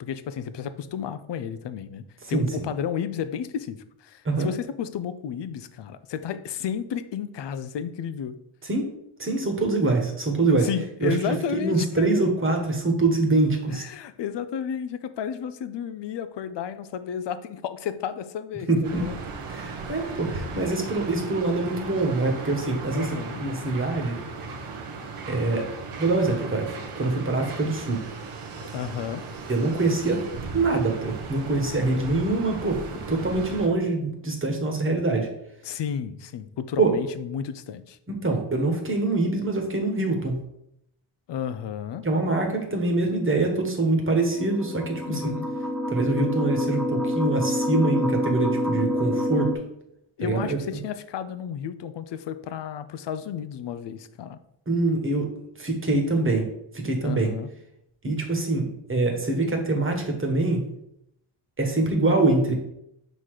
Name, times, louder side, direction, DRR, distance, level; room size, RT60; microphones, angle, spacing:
voice 1, 0.0-8.3 10.6-12.1 13.7-19.2 22.9-23.4 28.6-29.2 35.6-38.0 41.3-42.1 45.1-45.5 50.2-54.4 57.0-57.5, left 8 dB, 60° left, 12 dB, 0.6 m, -32 dB
voice 2, 2.2-2.7 4.2-4.5 8.6-8.9 9.2-10.7 11.0-13.8 18.7-19.0 19.5-24.2 25.3-25.6 26.0-26.7 26.9-28.0 29.5-30.2 30.5-35.3 36.8-36.9 38.2-40.4 42.0-45.2 45.9-49.5 50.2-50.6 54.7-55.3 55.6-56.4 56.7-57.3 58.0-60.6 61.6-62.5, right 2 dB, 25° right, 2 dB, 1.4 m, -24 dB
sound 1, 18.8-33.7, right 4 dB, 80° right, 1.1 m, -37 dB
sound 2, 44.3-49.5, left 1 dB, ahead, 0.7 m, -27 dB
5.8 x 3.9 x 4.8 m, 0.79 s
cardioid pair, 105°, 49 cm